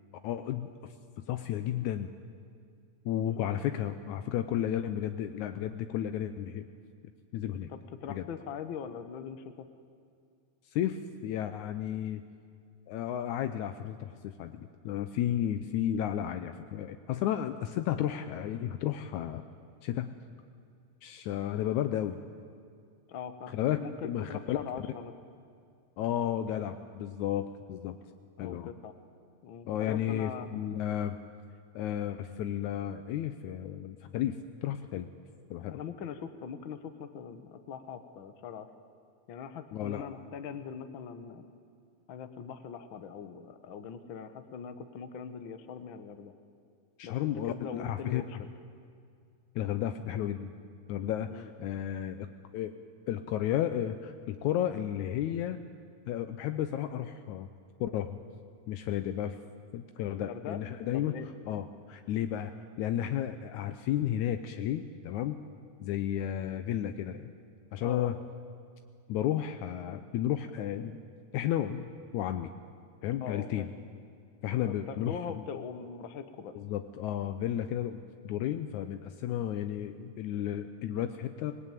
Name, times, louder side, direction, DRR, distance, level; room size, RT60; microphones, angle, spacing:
voice 1, 0.2-0.9 1.3-2.1 3.1-6.7 7.3-7.7 8.1-8.3 10.7-12.2 12.9-19.4 19.8-20.1 21.0-22.2 23.5-24.6 26.0-28.0 28.4-28.7 29.7-31.2 31.8-35.1 35.5-35.8 39.7-40.1 47.0-48.2 49.6-50.5 50.9-52.3 52.5-52.7 53.1-55.6 56.1-57.5 57.8-58.2 58.7-59.4 59.7-61.2 61.5-62.5 62.8-65.4 65.8-67.3 67.7-68.1 69.1-71.0 71.3-71.9 72.1-72.5 73.0-73.7 74.4-75.4 76.6-81.5, left 11 dB, 80° left, 9 dB, 2.1 m, -33 dB
voice 2, 7.7-9.7 23.1-25.1 28.4-28.9 29.4-30.5 35.7-38.7 39.3-41.4 42.1-46.3 47.0-48.5 51.3-51.5 60.2-60.6 60.9-61.3 67.8-68.1 73.2-73.7 74.7-76.5, left 7 dB, 60° left, 9 dB, 1.3 m, -42 dB
26.5 x 19.0 x 9.1 m, 2.3 s
omnidirectional pair, 3.5 m